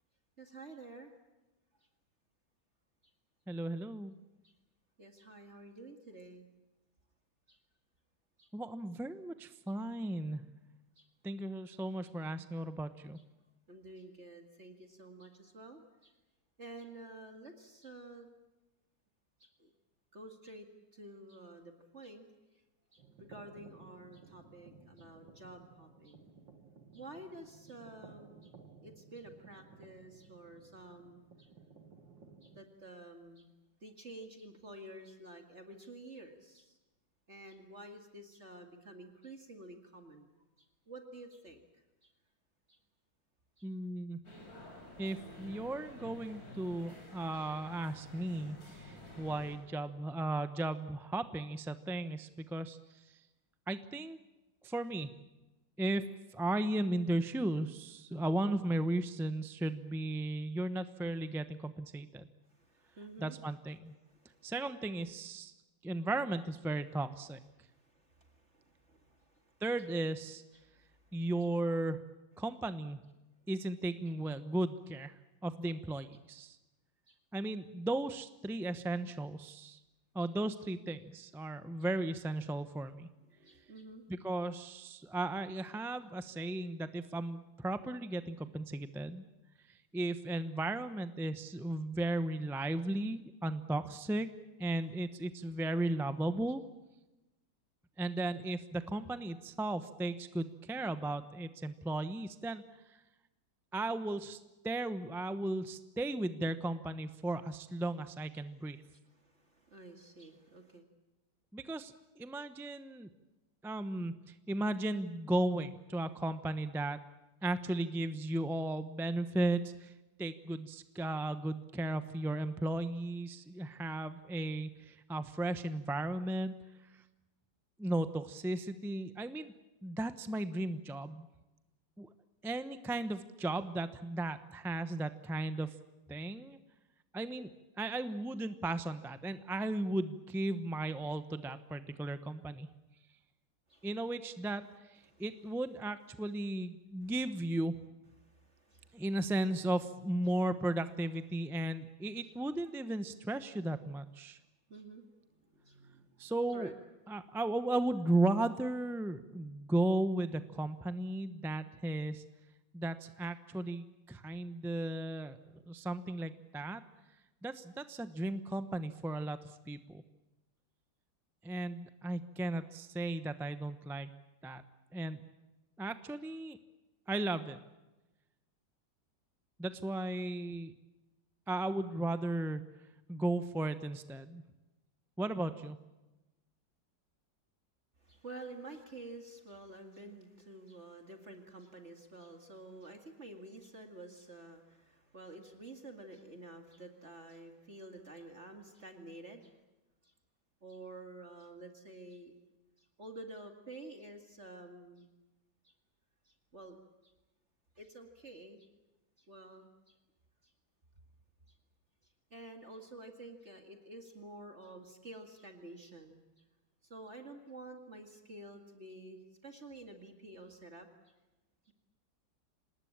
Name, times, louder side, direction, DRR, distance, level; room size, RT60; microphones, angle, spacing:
voice 1, 0.4-1.2 4.4-4.5 5.0-6.5 7.5-7.6 8.4-8.5 11.0-11.1 13.7-16.1 16.6-18.3 19.4-19.7 20.1-20.7 20.9-22.3 22.9-26.3 26.9-28.5 28.8-31.5 32.4-33.5 33.8-36.8 37.3-41.6 42.0-42.1 42.7-42.8 43.6-43.7 62.5-63.4 64.0-64.5 67.7-69.6 70.6-71.1 77.1-77.2 83.3-84.1 108.3-108.5 108.9-110.8 143.7-143.9 145.1-145.2 147.0-147.1 148.2-149.0 154.7-156.7 188.0-199.5 200.0-200.1 200.6-202.3 203.0-205.1 205.6-205.7 206.3-207.1 207.8-208.7 209.2-210.0 210.4-210.5 211.5-211.6 212.3-216.3 216.8-220.9 221.7-221.8, right 2 dB, 40° right, 5 dB, 2.3 m, -51 dB
voice 2, 3.5-4.1 8.5-10.4 11.2-13.2 43.6-44.2 45.0-53.2 53.7-54.2 54.6-55.1 55.8-56.0 56.3-62.3 63.2-63.9 64.4-65.5 65.8-67.4 69.6-70.4 71.1-72.0 72.4-73.0 73.5-76.6 77.3-79.8 80.1-83.1 84.1-89.2 89.9-94.3 94.6-96.6 98.0-102.6 103.7-104.4 104.6-108.8 111.5-113.1 113.6-117.0 117.4-119.9 120.2-126.5 127.8-129.5 129.8-131.3 132.0-132.1 132.4-135.7 136.1-136.6 137.1-137.5 137.8-142.7 143.8-147.8 148.9-154.4 156.2-156.7 157.1-162.2 162.7-165.4 165.7-166.8 167.4-170.0 171.4-174.1 174.4-174.6 174.9-175.2 175.8-176.6 177.1-177.6 179.6-180.7 181.5-182.6 183.1-184.4 185.2-185.8, right 1 dB, 5° right, 11 dB, 0.5 m, -35 dB
sound 1, 23.0-32.6, right 4 dB, 80° right, 2.7 m, -57 dB
sound 2, 44.2-49.6, left 1 dB, 50° left, 6.9 m, -51 dB
27.0 x 19.5 x 8.7 m, 1.0 s
omnidirectional pair, 2.0 m